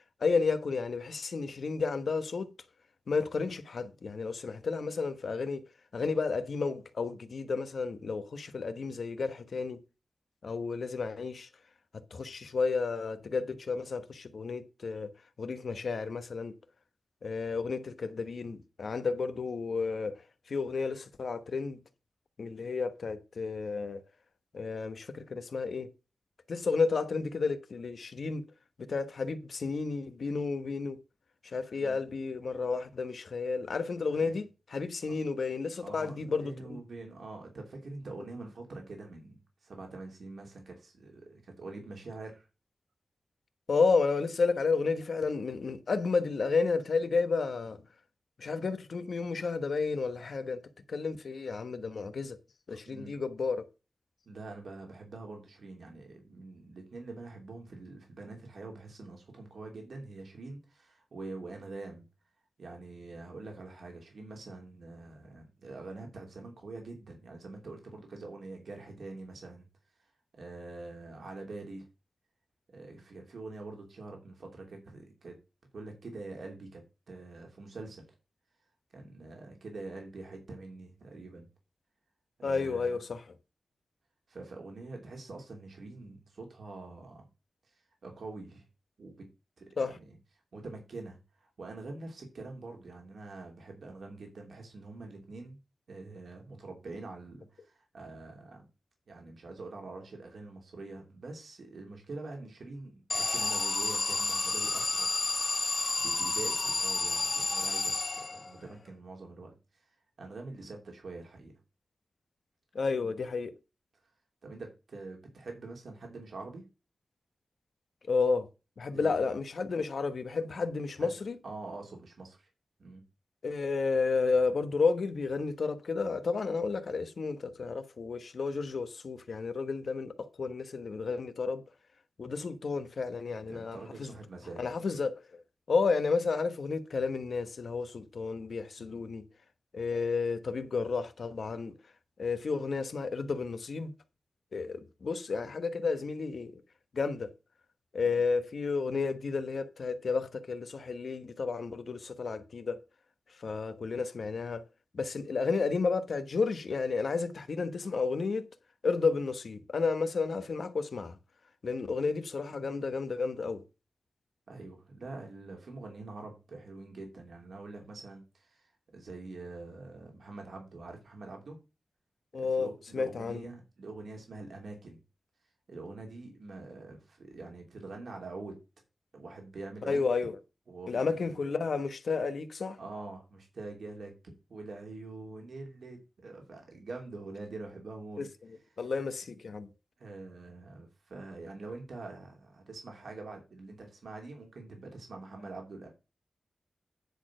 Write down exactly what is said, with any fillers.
ايا يكن يعني بحس ان شيرين دي عندها صوت ما يتقارنش بحد. يعني لو سمعت لها مثلا في اغاني اغاني بقى القديمه والج- او الجديده، مثلا لو اخش في القديم زي جرح تاني او لازم اعيش، هتخش شويه تجدد شويه، مثلا هتخش باغنيه آه، اغنيه مشاعر مثلا، آه، اغنيه الكدابين. عندك برضو آه، في اغنيه لسه طالعه ترند، اللي هي بتاعت آه، آه، مش فاكر كان اسمها ايه. كانت لسه اغنيه طلعت ترند كده لك- لشيرين، بتاعت حبيب سنيني بينه وبينه، مش عارف ايه، يا قلبي مره واحده مش خيال. عارف انت الاغنيه دي؟ حبيب سنين وباين لسه طالعه اه، جديد برضو بينه ترند. وبين اه طب فاكر انت اغنيه من فتره كده من سبع تمن سنين مثلا، كانت كانت اغنيه مشاعر. اه انا لسه قايلك عليها، الاغنيه دي فعلا من من اجمد الاغاني. انا بتهيألي جايبه، مش عارف، جايبه تلتمية مليون مشاهده باين ولا حاجه. انت بتتكلم في ايه يا عم؟ ده معجزه، ده شيرين دي جباره. ده انا ب- بحبها برضو شيرين، يعني من الاتنين اللي انا بحبهم في ال- في البنات الحقيقه، وبحس ان اصواتهم قويه جدا، هي شيرين و- وانغام. يعني هقول لك على حاجه، شيرين مثلا آه، اغانيها بتاعت زمان قويه جدا، يعني زي ما انت قلت برضو كذا اغنيه، جرح تاني مثلا، آه على بالي. آه، في كان في اغنيه برضو اتشهرت من فتره كده، كانت كانت بتقول لك كده يا قلبي، كانت آه، في مسلسل، كان آه، كده يا قلبي حته مني تقريبا. ايوه ايوه آه، صح. ف- فاغنيه تحس اصلا ان شيرين صوتها قوي، وبت صح. يعني متمكنة. وأنغام نفس الكلام برضو، يعني أنا بحب أنغام جدا، بحس إن هما الاتنين آه، متربعين على ال- آه، يعني مش عايز أقول على عرش الأغاني المصرية، بس المشكلة بقى إن شيرين تحس نموذجية سنة، فده بيأثر، بي- بيضايق الجمهور، يعني الجمهور عايزك متمكن معظم الوقت. أنغام اللي ثابتة شوية الحقيقة. ايوه دي حقيقه. طب أنت بت- بتحب مثلا حد مش عربي؟ اه بحب، لا لا، آه، مش حد مش عربي، بحب حد مش حد مصري. اه اقصد مش مصري. مم. آه برضو راجل بيغني طرب كده، طبعا انا اقول لك على اسمه انت تعرفه وش، اللي هو جورج وسوف. يعني الراجل ده من اقوى الناس اللي بتغني طرب، وده سلطان فعلا. يعني انت انت انا راجل حافظ، صاحب مزاج. انا حافظ. اه يعني مثلا عارف اغنية كلام الناس، اللي هو سلطان مم. بيحسدوني، آه طبيب جراح طبعا، آه في اغنية اسمها ارضى بالنصيب. آه بص يعني حاجة كده يا زميلي جامدة. مم. آه، في أغنية جديدة اللي هي بتاعت يا بختك يا اللي صاحي الليل، دي طبعا برضو لسه طالعة جديدة، فكلنا سمعناها. بس الأغاني القديمة بقى بتاعت جورج، يعني أنا عايزك تحديدا تسمع أغنية ارضى بالنصيب. أنا مثلا هقفل معاك واسمعها، لأن الأغنية دي بصراحة جامدة جامدة جامدة أوي. ايوه، لا ال- في مغنيين عرب حلوين جدا، يعني انا اقول لك مثلا زي آه، محمد عبده. عارف محمد عبده؟ آه، في أغ- اه سمعت عنه. لاغنيه لاغنيه اسمها الاماكن. الاغنيه دي ما في- يعني بتتغنى على عود، واحد بيعمل عود أيوه أيوه، وهو الأماكن بيعزف. كلها مشتاقة ليك، صح؟ اه، مشتاقه لك والعيون اللي ف- جامده الاغنيه دي، انا بحبها موت. تسلم. الله يمسيك يا عم. آه فيعني لو انت هتسمع حاجه بعد اللي انت هتسمعها دي، ممكن تبقى تسمع محمد عبده.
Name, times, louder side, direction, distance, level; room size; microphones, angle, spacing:
voice 1, 0.2-2.5 3.1-5.7 5.9-9.8 10.4-11.5 11.9-15.1 15.4-16.5 17.2-21.8 22.4-24.0 24.5-25.9 26.5-28.4 28.9-31.0 31.4-36.8 38.2-38.3 43.7-47.8 48.4-50.6 50.9-52.4 52.7-53.7 82.4-83.3 89.8-90.0 112.7-113.5 118.1-118.5 118.8-121.4 123.4-131.6 132.2-134.1 134.6-135.4 135.7-139.2 139.7-141.7 142.2-143.9 144.5-146.6 146.9-147.3 147.9-152.8 153.4-154.6 154.9-158.5 158.8-161.2 161.6-163.6 172.3-173.5 179.9-180.4 180.9-182.8 188.2-188.3 188.8-189.7, left 4 dB, 80° left, 1.1 m, -32 dB
voice 2, 35.8-42.5 52.7-53.1 54.3-62.0 62.6-69.7 70.3-71.8 72.7-75.4 75.7-78.1 78.9-81.5 82.4-83.0 84.3-87.3 88.0-88.6 89.0-89.3 89.6-90.0 90.5-95.6 95.9-98.7 99.1-105.1 105.5-109.5 110.2-111.5 113.0-113.1 114.4-116.6 118.9-119.2 121.0-121.2 121.4-122.5 122.8-123.0 133.3-134.7 138.8-139.0 148.0-148.2 164.5-171.6 172.4-175.0 175.7-178.6 179.1-180.0 180.7-181.4 182.8-188.2 190.0-195.9, right 3 dB, 85° right, 2.9 m, -45 dB
Alarm, 103.1-108.7, left 3 dB, 50° left, 0.8 m, -30 dB
9.9 x 4.3 x 6.2 m
cardioid pair, 50°, 0 cm